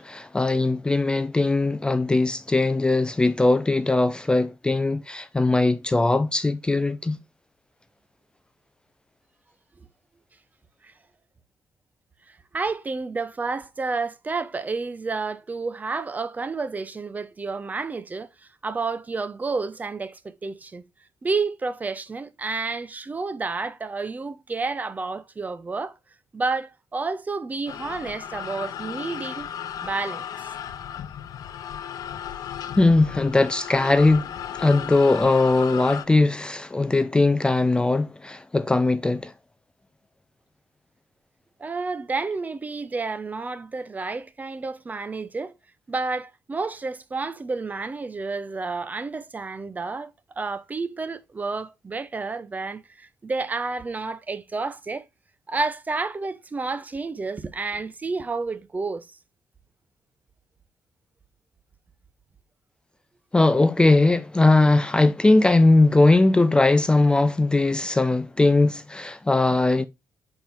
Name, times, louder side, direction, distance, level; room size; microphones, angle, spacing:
voice 1, 0.0-7.2 32.8-34.3 34.5-39.3 63.3-69.9, left 2 dB, 15° left, 0.4 m, -20 dB
voice 2, 12.3-18.3 18.6-20.9 21.2-26.0 26.3-29.5 29.8-30.3 41.6-45.5 45.9-55.0 55.5-59.2, right 3 dB, 25° right, 0.6 m, -30 dB
sound 1, 27.7-36.0, left 9 dB, 75° left, 0.6 m, -35 dB
7.5 x 4.5 x 3.4 m
cardioid pair, 115°, 6 cm